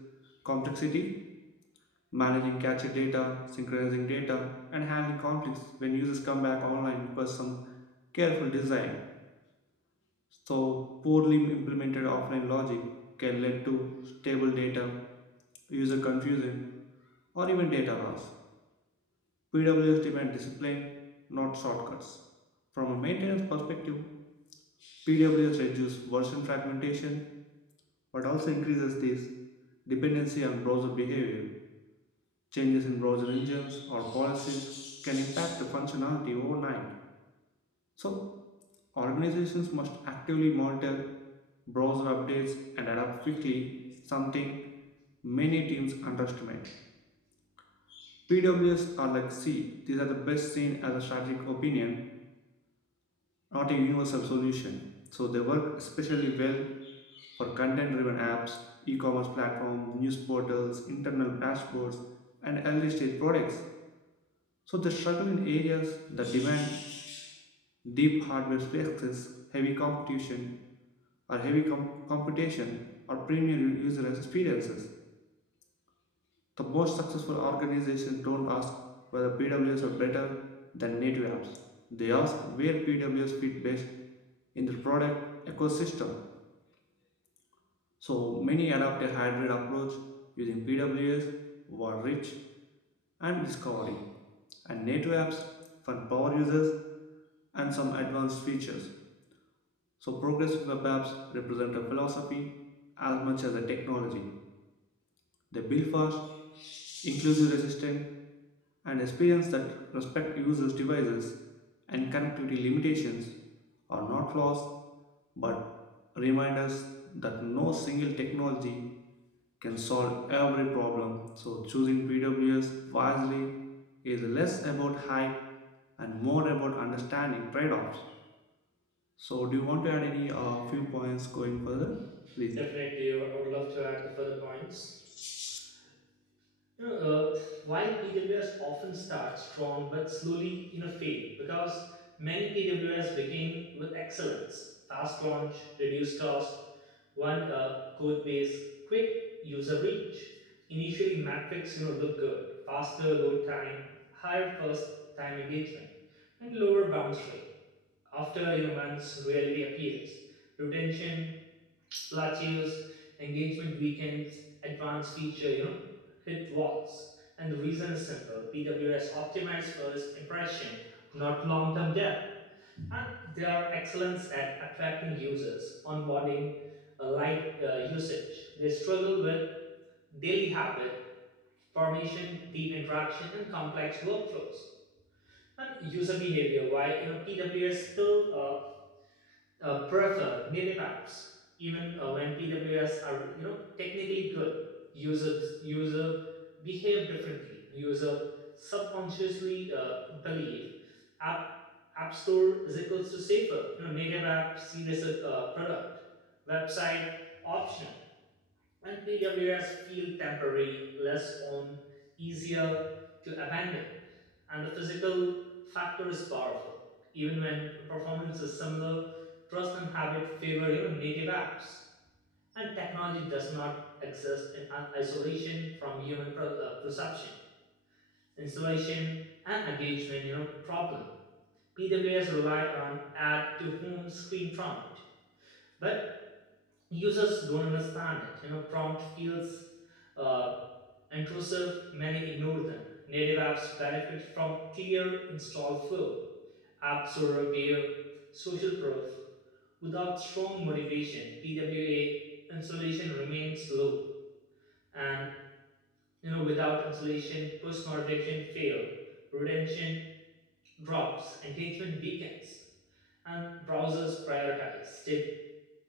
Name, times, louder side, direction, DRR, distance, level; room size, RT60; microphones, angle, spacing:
voice 1, 0.4-1.1 2.1-7.5 8.1-9.0 10.5-12.9 13.2-13.9 14.2-14.9 15.7-16.6 17.3-18.3 19.5-20.9 21.3-22.2 22.8-24.0 24.8-27.2 28.1-29.3 29.9-31.5 32.5-36.8 38.0-38.2 39.0-41.0 41.7-43.7 44.1-44.6 45.2-46.6 47.9-52.0 53.5-54.8 55.1-58.6 58.9-62.0 62.4-63.6 64.7-67.4 67.8-70.5 71.3-72.8 73.1-74.8 76.6-78.7 79.1-80.3 80.7-81.5 81.9-83.8 84.6-85.2 85.5-86.2 88.0-90.0 90.4-91.3 91.7-92.3 93.2-94.0 94.6-95.4 95.9-96.7 97.5-98.9 100.1-102.5 103.0-104.3 105.5-106.2 106.6-108.0 108.8-109.7 109.9-111.3 111.9-113.3 113.9-114.6 115.4-115.6 116.2-118.8 119.6-123.5 124.0-125.4 126.0-128.0 129.2-131.9 132.4-132.5 135.2-135.6, left 2 dB, 60° left, 3 dB, 0.8 m, -30 dB
voice 2, 132.6-134.9 136.8-141.8 142.2-144.6 144.9-146.5 147.2-148.6 148.8-149.1 149.4-150.3 150.7-152.4 152.7-153.8 154.1-154.8 155.1-155.9 156.4-157.4 158.1-160.2 160.6-161.3 161.9-164.4 164.6-165.7 166.3-167.0 167.4-170.8 171.1-172.2 172.6-173.1 173.3-174.5 174.8-176.5 177.0-179.5 180.1-180.9 181.7-184.6 185.3-188.6 189.6-191.2 191.6-194.6 194.9-196.2 196.6-198.2 198.6-199.9 200.2-200.6 201.2-201.4 201.9-205.9 206.5-207.1 207.4-207.9 208.8-211.7 212.2-212.8 213.2-213.8 214.5-215.3 215.7-216.8 217.1-219.0 219.5-221.8 222.5-227.3 228.4-229.2 229.4-231.0 231.8-234.8 235.4-236.0 236.9-239.6 240.2-240.5 241.1-242.8 243.1-246.2 246.8-247.9 248.3-249.1 249.8-252.1 252.5-254.0 254.9-255.3 256.2-258.9 259.3-260.0 260.8-262.6 263.2-265.2, equal, 85° right, -6 dB, 1.2 m, -33 dB
8.5 x 5.9 x 2.3 m, 1.1 s
head